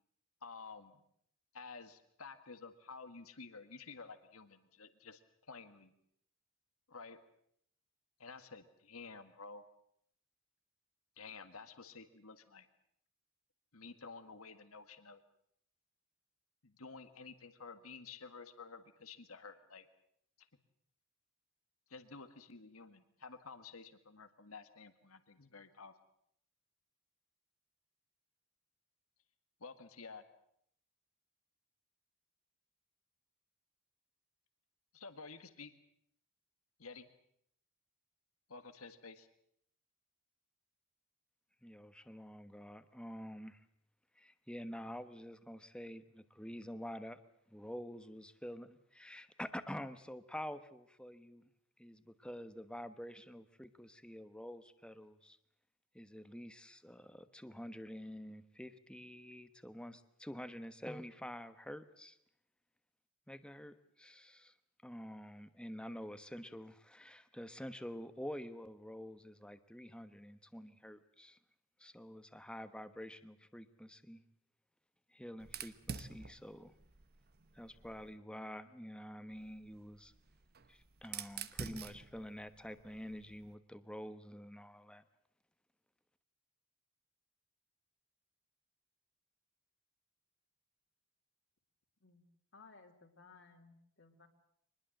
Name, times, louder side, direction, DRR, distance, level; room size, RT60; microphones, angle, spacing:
voice 1, 0.4-1.0 1.5-5.2 5.5-5.9 6.9-7.2 8.2-9.6 11.2-12.7 13.7-15.2 16.6-19.9 20.4-20.5 21.9-25.9 29.6-30.2 34.9-35.7 36.8-37.1 38.5-39.3, left 4 dB, 90° left, 10 dB, 1.7 m, -52 dB
voice 2, 41.6-43.6 44.2-47.2 47.5-51.5 51.8-55.4 55.9-62.2 63.3-64.5 64.8-71.4 71.8-74.2 75.1-76.7 77.5-80.1 80.7-85.0, equal, 5° left, 11 dB, 1.1 m, -48 dB
Fire, 75.4-78.2 79.3-83.5, right 6 dB, 50° right, 1.2 m, -49 dB
voice 3, 92.5-94.3, left 4 dB, 60° left, 2 dB, 2.8 m, -60 dB
24.5 x 20.5 x 7.8 m, 0.70 s
head